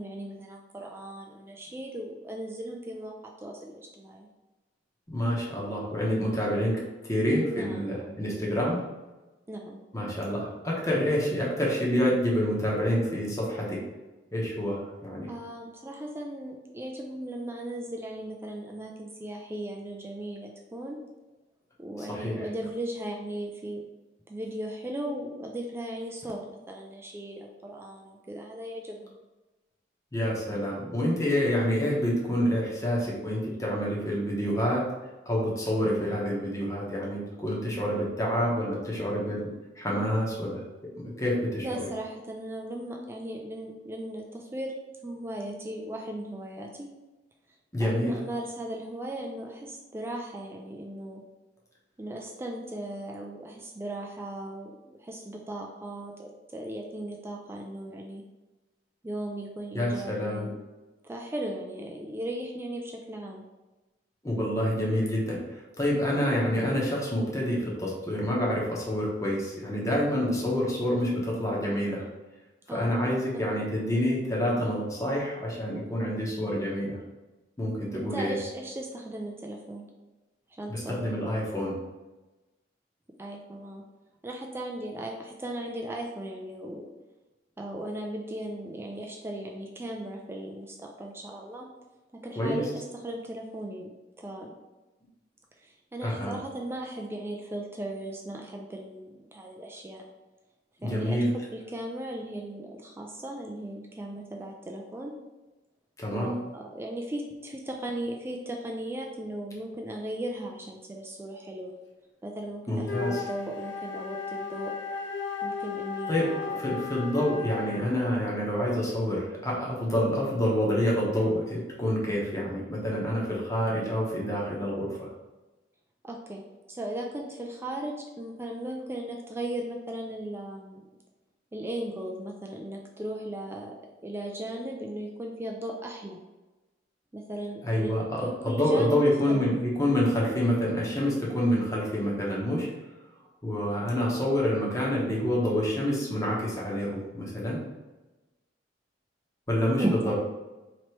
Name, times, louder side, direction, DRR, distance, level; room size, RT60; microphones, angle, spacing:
voice 1, 0.0-4.3 7.5-8.5 9.5-9.8 15.3-21.0 21.8-23.8 24.3-29.2 41.6-44.7 45.0-46.9 47.8-51.2 52.0-58.2 59.0-60.6 61.0-63.4 72.7-72.9 77.9-79.9 80.5-81.2 83.2-83.8 84.2-86.9 87.6-91.7 92.1-93.9 94.2-94.5 95.6-100.0 100.8-105.1 106.0-111.7 112.2-114.7 115.4-116.6 126.0-126.4 126.7-130.9 131.5-133.8 134.0-136.2 137.1-139.6 149.8-150.2, right 1 dB, 15° right, 1 dB, 0.3 m, -37 dB
voice 2, 5.1-8.8 9.9-13.8 14.3-15.3 22.1-22.4 30.1-34.9 35.3-39.5 39.8-40.6 41.0-41.7 47.7-48.2 59.7-60.4 64.2-72.1 72.7-77.0 77.6-78.3 80.7-81.7 92.4-92.6 96.0-96.3 100.8-101.3 106.0-106.3 112.7-113.2 116.1-116.3 116.6-125.1 137.6-142.7 143.4-147.6 149.5-149.8, equal, 20° left, -4 dB, 0.9 m, -27 dB
Wind instrument woodwind instrument, 112.8-118.0, left 5 dB, 85° left, 0.6 m, -35 dB
3.1 x 2.9 x 4.4 m, 1.1 s
head